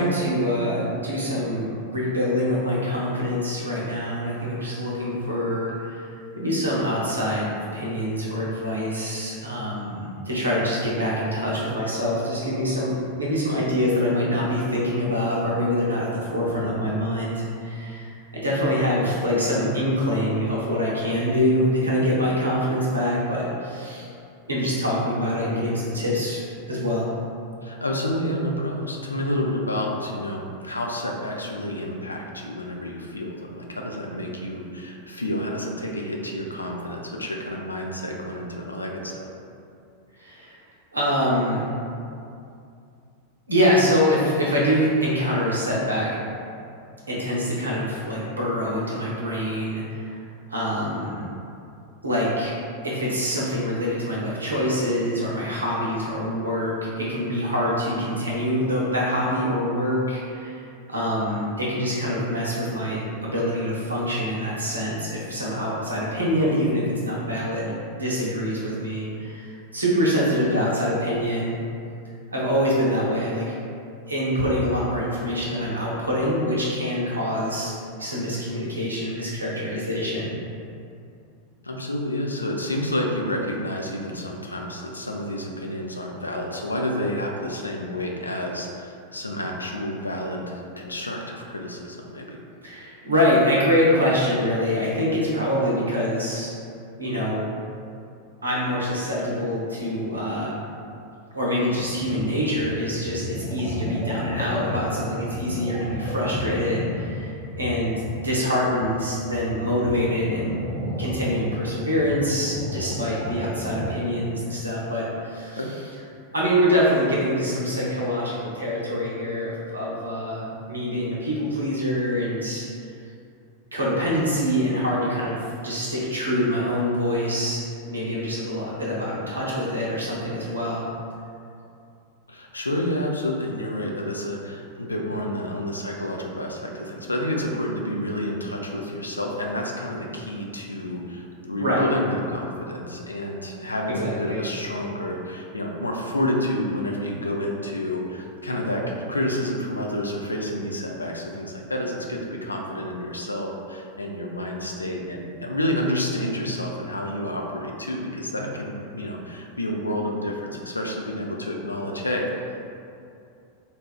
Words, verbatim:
Trying to uh, do some rebuilding of my confidence right now, and I think I'm just looking for maybe some outside opinions or advice um, to try to just get back in touch with myself. Just give me some maybe some ideas that I might not be thinking about, or maybe they're not at the forefront of my mind. I definitely have like some inkling of what I can do to kind of get my confidence back, but maybe just talking about it and getting some tips as well. Absolutely, yeah, no problem. So tell me a little bit about, you know, how setbacks really impact you whenever you feel them. Like, how does that make you feel? How does that take a hit to your confidence? What's your kind of mindset going into it all? I guess. Um, yeah, so if if I do encounter a setback, it tends to kind of like burrow into my brain. Um, like if it's something related to my life choices or my hobbies or work, it can be hard to continue the, that hobby or work. Um, it can just kind of mess with my ability to function in that sense. If some outside opinion, even if it's not valid, disagrees with me. Super sensitive to outside opinion. I've always been that way. I like inputting a lot more information than I'm outputting, which can cause some miscommunication, mischaracterization. Absolutely, yes. So it seems like you recognize even sometimes that some of these opinions aren't valid. So why do they have the same weight as some actual valid constructive criticism, maybe? Right, a great question, really. I think it's probably because, you know, I'm more susceptible to, uh, or maybe just human nature is just it's easy to be down and out about something. It's easier to be frustrated and disheartened than motivated and continuing perseverance despite the outside opinions and stuff. But I mean, we're definitely getting into some psychological territory here of, of uh, me being a people pleaser and codependency and hard to kind of just stay true to my own voice. Maybe I'm just a little bit out of touch with it or something as well. Sure, yeah, absolutely. And you're right. That is a, a bit more on the on the psychological aspect of things. But I think it's important to be really in touch with yourself, and that's kind of the key to Right. rebuilding that confidence and having a bit of a Exactly. stronger, you know, more fortitude whenever you go into kind of that c- criticism from others or facing these setbacks and things like that. Is it's good to be confident in yourself and your mind state and and really understand yourself and how you operate too, because that can, you know, be a world of difference, especially being able to acknowledge, hey,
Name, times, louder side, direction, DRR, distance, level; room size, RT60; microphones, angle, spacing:
voice 1, 0.0-6.1 6.4-24.1 24.5-26.4 26.7-27.1 40.2-40.6 40.9-41.6 43.5-46.1 47.1-50.2 50.5-51.2 52.0-52.5 52.8-60.6 60.9-71.6 72.3-73.5 74.1-77.7 78.0-80.3 92.6-96.5 97.0-97.4 98.4-100.6 101.3-110.6 111.0-115.6 116.3-122.6 123.7-130.9 141.6-141.8 143.9-144.4, equal, 80° right, -5 dB, 0.7 m, -25 dB
voice 2, 27.6-39.3 70.1-70.5 81.6-92.4 115.6-115.7 132.3-162.6, left 1 dB, 80° left, 1 dB, 0.3 m, -29 dB
sound 1, 101.7-114.2, left 1 dB, 10° left, 0.9 m, -33 dB
3.9 x 2.3 x 2.3 m, 2.5 s
figure-of-eight pair, 90°, 0 cm